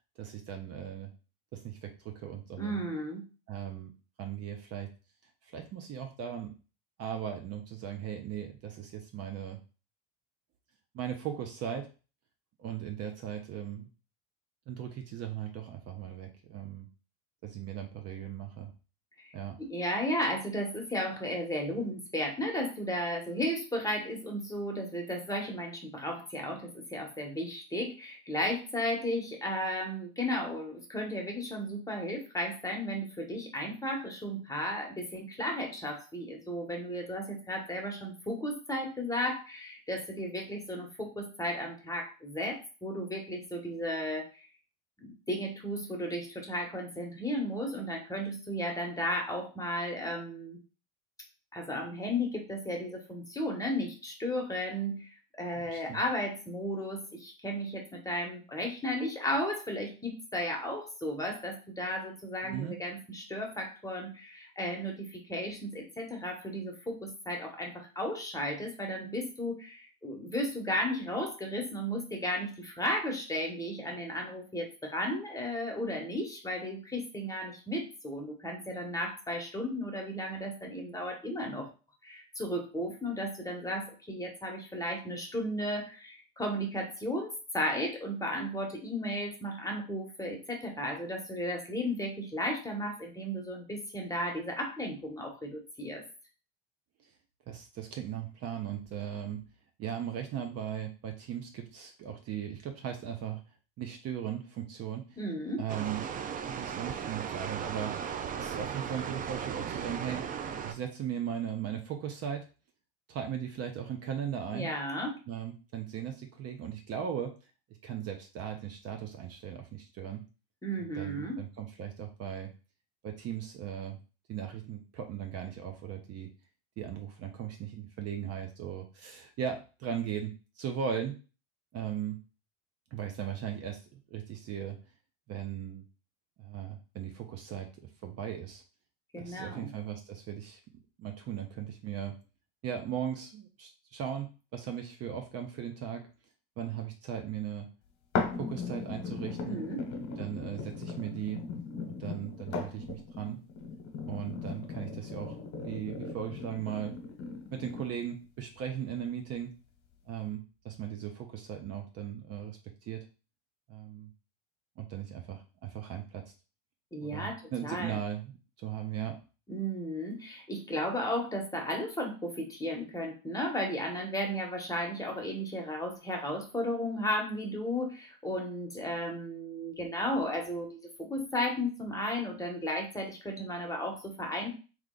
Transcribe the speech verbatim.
dass ich dann, äh, das nicht wegdrücke und sondern, Mhm. ähm, rangehe. Vielleicht vielleicht muss ich auch daran arbeiten, um zu sagen: „Hey, ne, das ist jetzt meine meine Fokuszeit und in der Zeit, ähm, dann drücke ich die Sachen halt doch einfach mal weg“, ähm, dass ich mir da 'n paar Regeln mache. Ja. Ja, ja, also das ist ja auch, äh, sehr lobenswert, ne, dass du da so hilfsbereit ist und so. Das will das solche Menschen braucht's ja auch, das ist ja auch sehr wichtig. Gleichzeitig, ähm, genau, es könnte ja wirklich schon super hilfreich sein, wenn du für dich einfach schon 'n paar bisschen Klarheit schaffst, wie so, wenn du jetzt du hast jetzt grad selber schon Fokuszeit gesagt, dass du dir wirklich so 'ne Fokuszeit am Tag setzt, wo du wirklich so diese Dinge tust, wo du dich total konzentrieren musst und dann könntest du ja dann da auch mal, ähm also am Handy gibt es ja diese Funktion, ne, nicht stören, Das äh, stimmt. Arbeitsmodus. Ich kenne mich jetzt mit deinem Rechner nicht aus. Vielleicht gibt's da ja auch so was, dass du da sozusagen diese Mhm. ganzen Störfaktoren, äh, Notifications et cetera für diese Fokuszeit auch einfach ausschaltest, weil dann bist du wirst du gar nicht rausgerissen und musst dir gar nicht die Frage stellen: „Gehe ich an den Anruf jetzt dran, äh, oder nicht?“ Weil du kriegst den gar nicht mit so und du kannst ja dann nach zwei Stunden oder wie lange das dann eben dauert, immer noch zurückrufen und dass du dann sagst: „Okay, jetzt habe ich vielleicht 'ne Stunde Kommunikationszeit und beantworte E-Mails, mache Anrufe et cetera.“ Also, dass du dir das Leben wirklich leichter machst, indem du so 'n bisschen da diese Ablenkung auch reduzierst. Das das klingt nach 'm Plan und, ähm, ja, am Rechner bei bei Teams gibt's auch die ich glaube, es heißt einfach Nicht-Stören-Funktion. Mhm. Ähm, die habe ich noch nicht genutzt, aber aber es ist auf jeden Fall 'n guter Vorschlag auch zu sagen: „Hey, ich setze mir meine meine Fokuszeit, trage mir die vielleicht auch in Kalender ein.“ Ja. Ähm, dann sehen das die Kollegen und ich glaube, ich kann selbst da den Status einstellen auf nicht stören und dann Mhm. dann kommt vielleicht auch bei bei Teams äh, die Nachrichten ploppen dann gar nicht auf oder die die Anrufe, dann komme ich nicht in die Verlegenheit, so, ja, drangehen zu wollen, ähm, weil ich's dann wahrscheinlich erst richtig sehe, wenn äh, wenn die Fokuszeit vorbei ist. Das ist auf jeden Genau. Fall was, das werde ich mal tun. Dann könnte ich mir, ja, morgens sch schauen, was habe ich für Aufgaben für den Tag, wann habe ich Zeit, mir 'ne Fokuszeit einzurichten. Mhm. Dann, äh, setze ich mir die und dann dann halte ich mich dran und dann kann ich das ja auch, wie wie vorgeschlagen, mal mit den Kollegen besprechen in 'nem Meeting, ähm, dass man diese Fokuszeiten auch dann, äh, respektiert, ähm, und dann nicht einfach einfach reinplatzt Ja, oder 'nen total. Signal zu haben, ja. Mhm. Ich glaube auch, dass da alle von profitieren könnten, ne, weil die anderen werden ja wahrscheinlich auch ähnliche Heraus Herausforderungen haben wie du und, ähm, genau, also diese Fokuszeiten zum einen und dann gleichzeitig könnte man aber auch so verein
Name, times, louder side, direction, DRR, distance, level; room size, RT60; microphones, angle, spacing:
voice 1, 0.2-1.1 1.5-2.8 3.5-3.9 4.2-4.9 5.4-6.5 7.0-9.6 10.9-11.9 12.6-13.9 14.7-16.9 17.4-18.7 19.3-19.6 55.7-56.0 62.4-62.8 97.5-99.4 99.8-103.4 103.8-105.1 105.6-106.0 106.5-107.9 108.4-110.3 110.6-112.5 113.1-114.7 115.3-117.3 117.8-120.2 121.0-122.5 123.0-124.0 124.3-126.3 126.8-131.2 131.7-132.2 132.9-134.8 135.3-135.8 136.4-137.7 138.0-138.6 139.2-140.6 141.0-142.1 142.6-146.1 146.6-147.7 148.3-149.6 150.2-151.4 151.9-153.4 154.1-155.4 155.6-156.9 157.5-159.5 160.1-162.6 162.9-163.0 163.7-164.1 164.8-166.2 167.0-169.2, right 9 dB, 45° right, 5 dB, 0.7 m, -38 dB
voice 2, 2.6-3.2 19.2-44.3 45.0-50.6 51.5-55.1 55.4-81.7 82.0-96.0 105.2-105.6 114.5-115.2 120.6-121.4 139.1-139.7 149.5-149.8 166.9-168.0 169.5-184.5, equal, 10° left, 1 dB, 1.2 m, -34 dB
sound 1, 105.7-110.7, right 7 dB, 25° right, 0.3 m, -36 dB
sound 2, 148.1-158.1 158.7-158.8, left 4 dB, 50° left, 1.2 m, -38 dB
3.4 x 3.1 x 3.8 m, 0.34 s
supercardioid pair, 105°, 36 cm